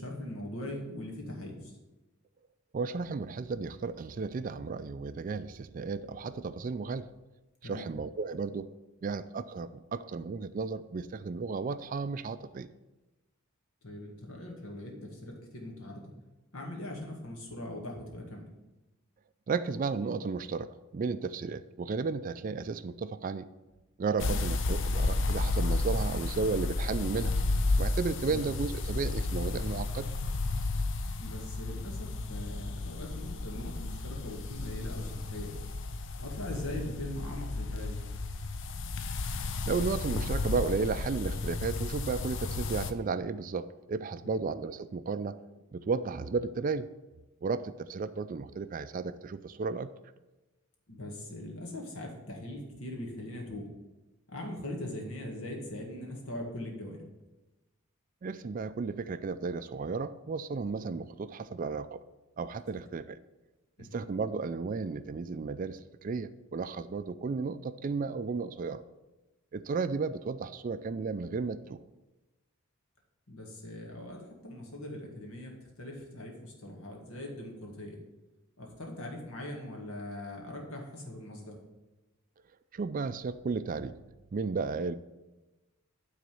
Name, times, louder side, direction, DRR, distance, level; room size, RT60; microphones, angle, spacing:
voice 1, 0.0-1.8 7.6-7.9 13.8-16.1 16.5-18.5 24.3-24.4 28.2-28.4 31.2-35.5 36.2-38.0 44.2-44.4 50.9-53.7 54.3-57.0 63.8-64.0 73.3-78.0 78.6-81.6, left 1 dB, 80° left, 0 dB, 1.9 m, -41 dB
voice 2, 2.7-7.1 7.6-8.7 9.0-12.7 19.5-20.7 20.9-23.5 24.0-27.3 27.8-30.1 39.7-45.4 45.7-46.9 47.4-49.9 58.2-62.0 62.4-63.2 63.8-68.8 69.5-71.8 82.7-84.0 84.3-85.0, right 4 dB, 40° right, 13 dB, 0.3 m, -34 dB
sound 1, 24.2-42.9, left 3 dB, 55° left, 0.5 m, -32 dB
9.3 x 4.0 x 6.8 m, 1.1 s
head